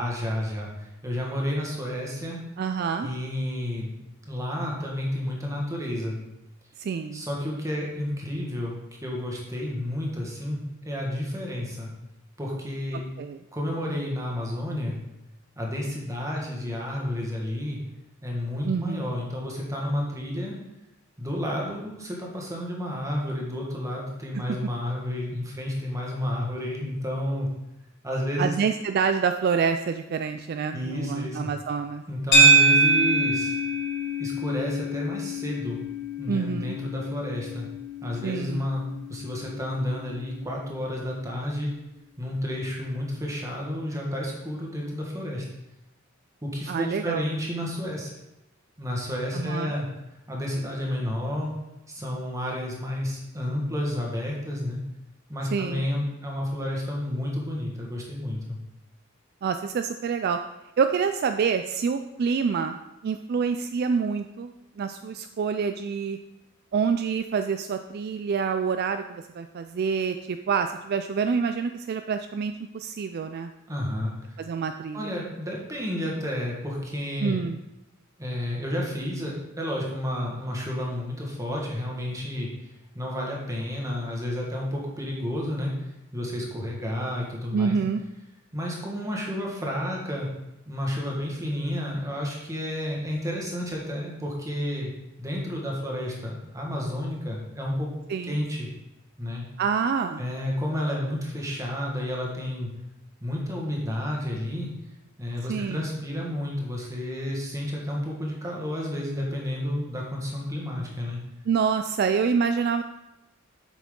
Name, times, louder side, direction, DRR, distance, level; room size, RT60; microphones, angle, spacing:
voice 1, 0.0-2.4 3.0-3.9 4.2-6.2 7.1-11.9 12.4-13.0 13.5-15.0 15.6-17.8 18.2-20.5 21.2-27.5 28.0-28.5 30.7-31.5 32.1-33.5 34.2-35.8 36.2-37.7 38.0-38.8 39.1-41.7 42.2-45.4 46.4-48.1 48.8-49.9 50.3-51.5 51.9-54.8 55.3-58.6 73.7-74.3 74.9-77.4 78.2-82.5 82.9-87.8 88.5-90.3 90.7-94.9 95.2-97.9 98.2-98.7 99.2-99.4 100.2-102.7 103.2-104.7 105.2-111.2, left 1 dB, 15° right, -2 dB, 1.6 m, -31 dB
voice 2, 2.6-3.1 6.8-7.3 13.2-13.4 18.6-19.1 28.4-32.0 36.3-36.8 38.2-38.7 46.7-47.2 49.3-49.7 55.5-55.9 59.4-60.4 60.8-62.8 63.0-64.5 64.8-66.2 66.7-73.5 74.4-75.1 77.2-77.6 87.5-88.0 98.1-98.4 99.6-100.2 105.5-105.8 111.5-112.8, right 6 dB, 50° right, 8 dB, 0.3 m, -27 dB
sound 1, 32.3-40.7, right 3 dB, 60° left, 2.1 m, -25 dB
8.1 x 6.0 x 3.8 m, 0.93 s
head